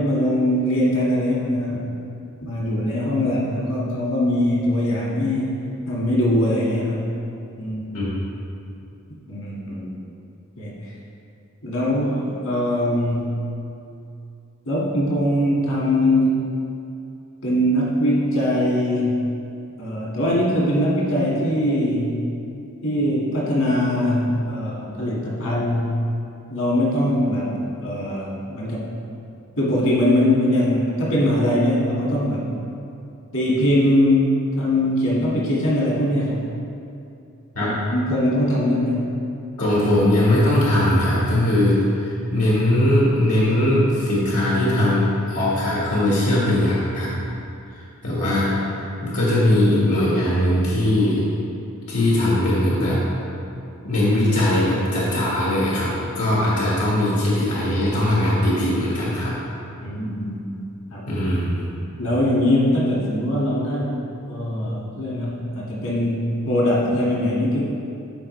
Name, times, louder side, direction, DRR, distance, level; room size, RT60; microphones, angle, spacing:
voice 1, 0.0-1.9 2.4-5.6 5.9-7.1 7.6-7.8 9.3-9.9 10.6-10.7 11.6-13.4 14.6-16.4 17.4-19.2 19.8-22.3 22.8-26.0 26.5-27.5 27.8-29.0 29.6-32.5 33.3-36.5 37.6-39.2 59.8-60.7 60.9-61.1 62.0-64.0 64.3-67.6, left 1 dB, 70° left, -5 dB, 2.0 m, -21 dB
voice 2, 39.6-47.1 47.7-51.3 51.9-53.0 53.8-59.3 61.1-61.6, left 1 dB, 85° left, -7 dB, 1.6 m, -20 dB
13.0 x 4.8 x 3.3 m, 2.6 s
head